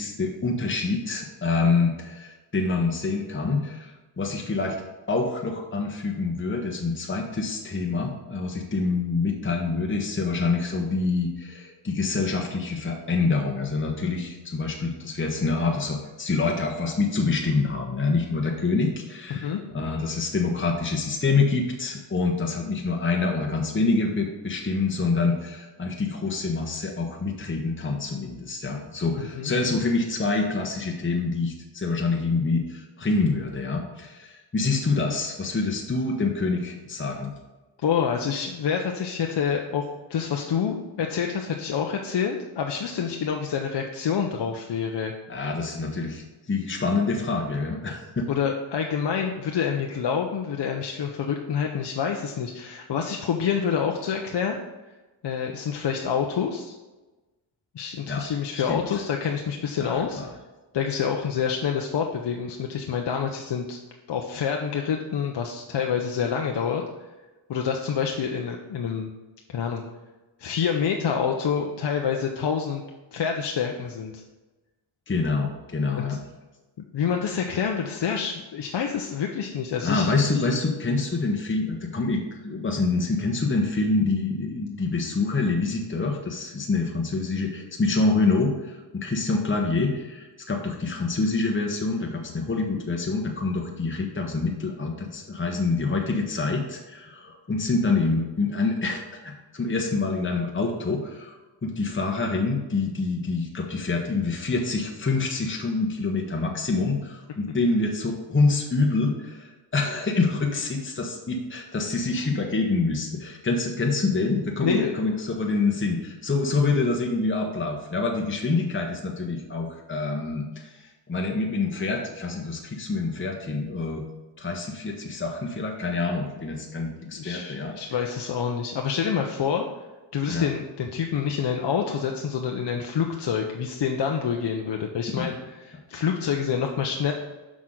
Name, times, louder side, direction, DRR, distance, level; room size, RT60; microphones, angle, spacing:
voice 1, 0.0-4.8 5.1-19.5 19.7-37.3 45.3-48.3 58.1-59.0 59.8-60.3 75.1-76.2 79.8-101.3 101.6-124.0 124.4-127.7 130.3-130.5 135.2-135.3, left 3 dB, 25° left, 1 dB, 1.2 m, -26 dB
voice 2, 19.3-19.6 29.3-29.5 37.8-45.1 48.3-54.6 55.2-56.8 57.7-60.2 60.7-63.8 64.1-67.1 67.5-69.1 69.5-69.8 70.4-72.8 73.1-74.2 76.0-76.2 76.9-80.1 114.6-115.0 127.1-129.6 130.1-137.1, left 7 dB, 60° left, 2 dB, 0.8 m, -27 dB
6.2 x 5.9 x 3.8 m, 1.2 s
cardioid pair, 50°, 46 cm